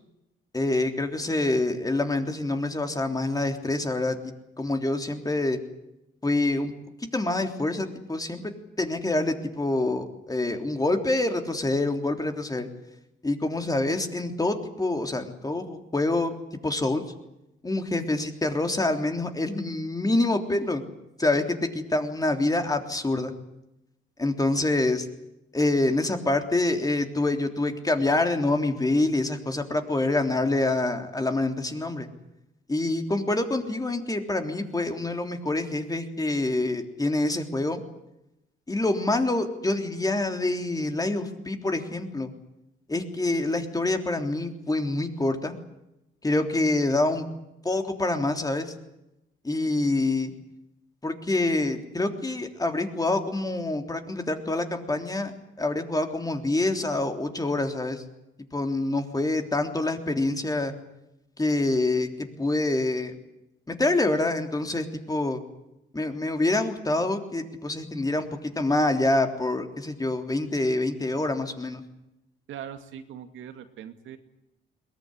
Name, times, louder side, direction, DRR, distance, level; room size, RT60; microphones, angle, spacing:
voice 1, 0.5-5.6 6.2-6.7 7.1-8.5 8.8-12.7 13.2-16.3 16.6-17.0 17.6-20.8 21.2-23.3 24.2-25.0 25.5-32.1 32.7-37.8 38.7-42.3 42.9-45.5 46.2-47.2 47.6-48.7 49.4-50.3 51.0-58.0 58.5-60.7 61.4-62.1 62.4-63.1 63.7-65.4 65.9-71.8, left 2 dB, 20° left, 5 dB, 3.4 m, -26 dB
voice 2, 72.5-74.2, right 9 dB, 80° right, 7 dB, 2.4 m, -41 dB
22.0 x 19.5 x 9.9 m, 0.89 s
cardioid pair, 90°, 20 cm